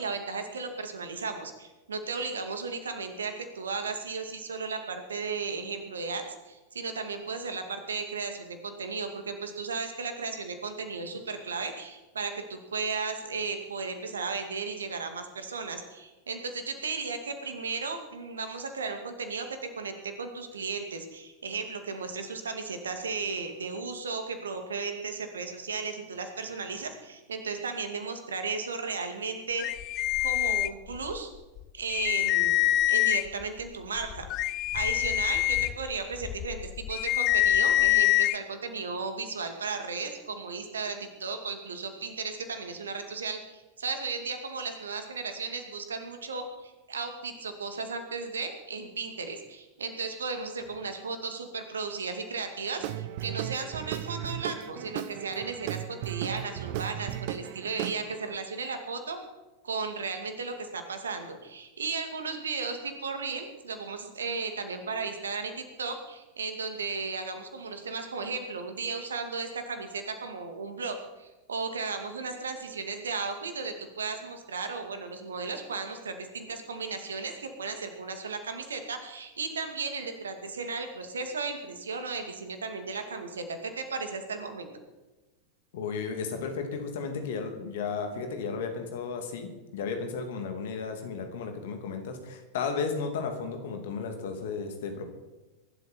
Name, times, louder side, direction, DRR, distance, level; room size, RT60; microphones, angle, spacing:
voice 1, 0.0-29.6 30.2-31.3 31.7-34.3 34.7-36.6 36.9-59.2 59.6-65.5 65.8-84.7, right 4 dB, 70° right, 6 dB, 2.4 m, -35 dB
sound 1, 29.6-31.2 31.6-31.7 31.9-33.4 34.0-38.4, left 15 dB, 35° left, 0.6 m, -25 dB
Guitar / Drum, 52.8-58.4, right 13 dB, 50° right, 0.8 m, -36 dB
voice 2, 85.7-95.0, left 5 dB, 55° left, 5 dB, 2.8 m, -34 dB
23.0 x 12.0 x 4.5 m, 1.1 s
figure-of-eight pair, 90°, 0 cm